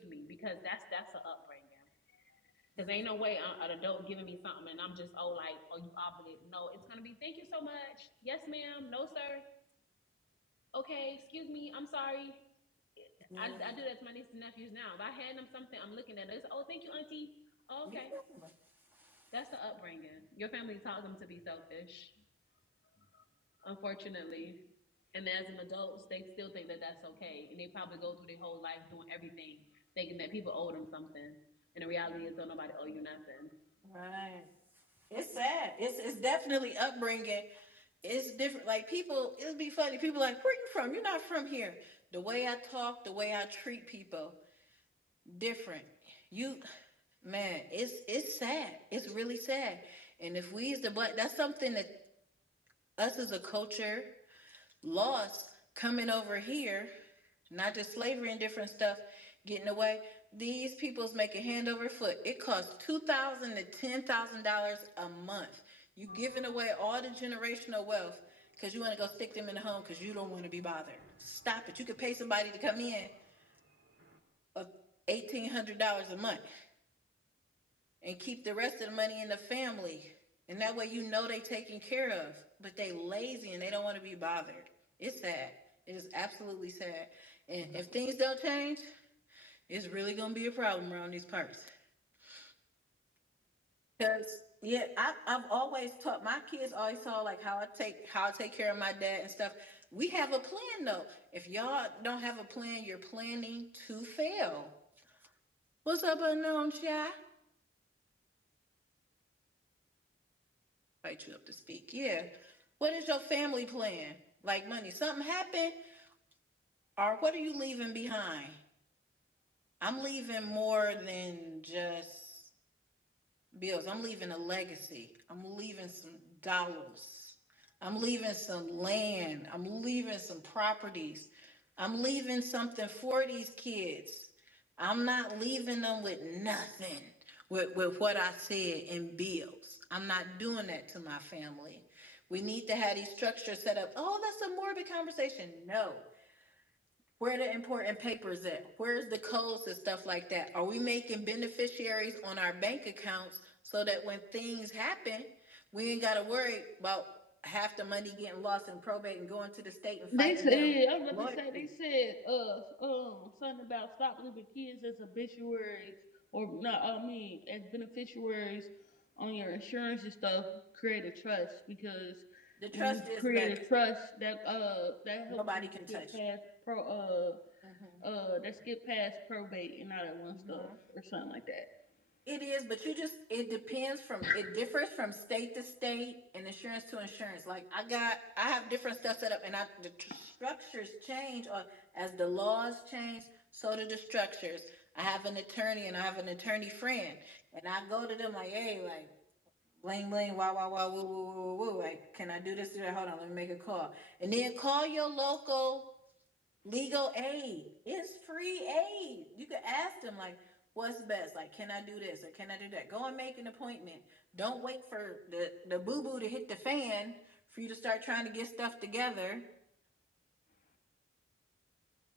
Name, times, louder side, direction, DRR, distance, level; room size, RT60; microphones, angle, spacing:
voice 1, 0.0-1.9 2.2-2.4 2.8-9.4 10.7-12.4 13.0-13.1 13.4-17.3 17.7-18.1 19.3-22.1 23.1-23.2 23.6-24.6 25.1-29.6 30.0-31.4 31.7-33.5, left 3 dB, 65° left, 8 dB, 1.4 m, -43 dB
voice 2, 13.3-13.6 17.9-18.5 33.8-34.5 35.1-44.3 45.3-46.9 47.2-51.9 53.0-57.1 57.5-68.2 68.6-73.1 74.5-74.7 75.1-76.7 78.0-80.1 80.5-84.6 85.0-85.5 85.9-89.0 89.3-91.8 92.2-92.5 94.0-104.7 105.9-107.2 111.0-112.5 112.8-114.2 114.4-116.1 117.0-118.6 119.8-122.4 123.5-127.3 127.8-134.3 134.8-146.0 147.2-157.1 157.4-160.7 161.1-161.7 172.6-173.5 175.4-176.2 177.6-178.0 180.3-180.8 182.3-193.3 193.5-199.1 199.8-205.8 206.6-210.4 210.8-214.0 214.3-217.2 217.5-219.4, left 1 dB, 10° right, 6 dB, 1.4 m, -38 dB
sound 1, 66.1-74.2, left 1 dB, 75° right, 4.0 m, -59 dB
voice 3, 160.1-166.0 166.3-168.7 169.2-172.4 172.7-176.4 176.7-177.4 178.0-181.7 184.2-184.4 190.1-190.2, left 2 dB, 45° left, 7 dB, 1.1 m, -36 dB
23.5 x 17.0 x 8.2 m, 0.76 s
head